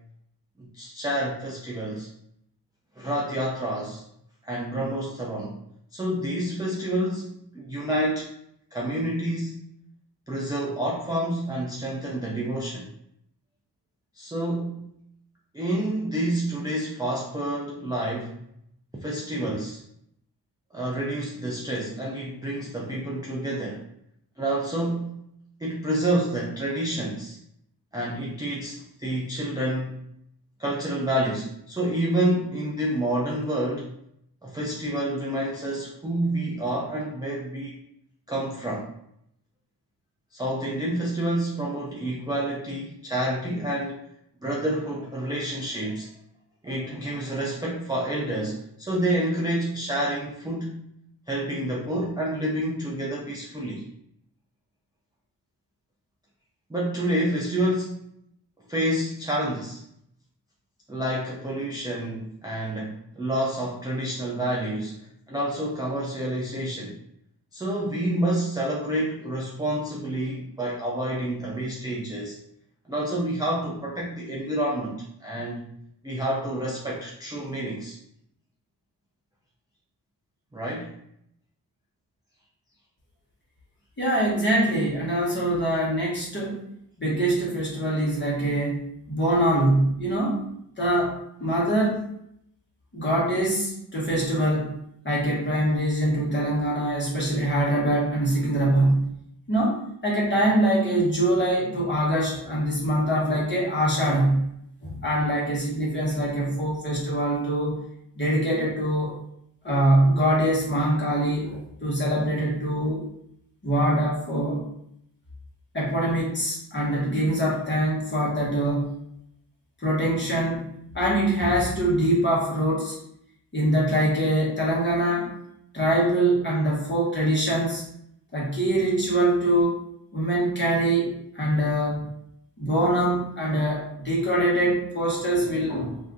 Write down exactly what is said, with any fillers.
Chair festivals, Rath Yatras, and Brahmosthavam. So these festivals unite communities, preserve art forms, and strengthen the devotion. So, in this today's fast-paced life, festivals uh, reduce the stress and it brings the people together, and also it preserves the traditions and it teaches the children cultural values. So, even in the modern world, a festival reminds us who we are and where we come from. South Indian festivals promote equality, charity, and brotherhood relationships. It gives respect for elders, so they encourage sharing food, helping the poor, and living together peacefully. But today, festivals face challenges like pollution and loss of traditional values and also commercialization. So we must celebrate responsibly by avoiding the wastages, and also we have to protect the environment and we have to respect true meanings, right? Yeah, exactly. And also the next biggest festival is like a Bonalu. You know, the mother goddess to festival like a prime region to Telangana, especially Hyderabad and Secunderabad. You know, like a time like a July to August and this month of like a Ashadam and like a significance like a folk festival to dedicated to uh, goddess Mahankali to celebrated to ward of uh, epidemics and that gives up thank for that uh, protection and it has to deep of roots in that like a Telangana tribal and the folk traditions. The key ritual to women carry and uh, bonum and uh, decorated posters will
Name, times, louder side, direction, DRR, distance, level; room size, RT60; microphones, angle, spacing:
voice 1, 0.6-2.1 3.0-4.0 4.4-5.6 5.9-8.3 8.7-9.6 10.3-12.9 14.2-14.9 15.5-18.4 19.0-19.8 20.7-23.8 24.4-25.3 25.6-27.4 27.9-30.0 30.6-33.9 34.4-37.8 38.3-38.9 40.3-44.0 44.4-46.1 46.6-50.8 51.3-53.9 56.7-58.0 58.7-59.8 60.9-67.0 67.5-72.3 72.9-75.7 76.0-78.0 80.5-80.9, right 1 dB, 10° right, -3 dB, 0.3 m, -28 dB
voice 2, 84.0-86.6 87.0-90.4 90.8-92.0 92.9-94.8 95.0-99.2 99.5-104.5 104.8-107.8 108.2-109.1 109.6-113.0 113.6-114.7 115.7-118.9 119.8-123.0 123.5-125.4 125.7-127.9 128.3-129.8 130.1-132.1 132.6-136.0, right 1 dB, 25° left, -5 dB, 1.0 m, -24 dB
2.6 x 2.4 x 3.4 m, 0.73 s
wide cardioid pair, 150°, 41 cm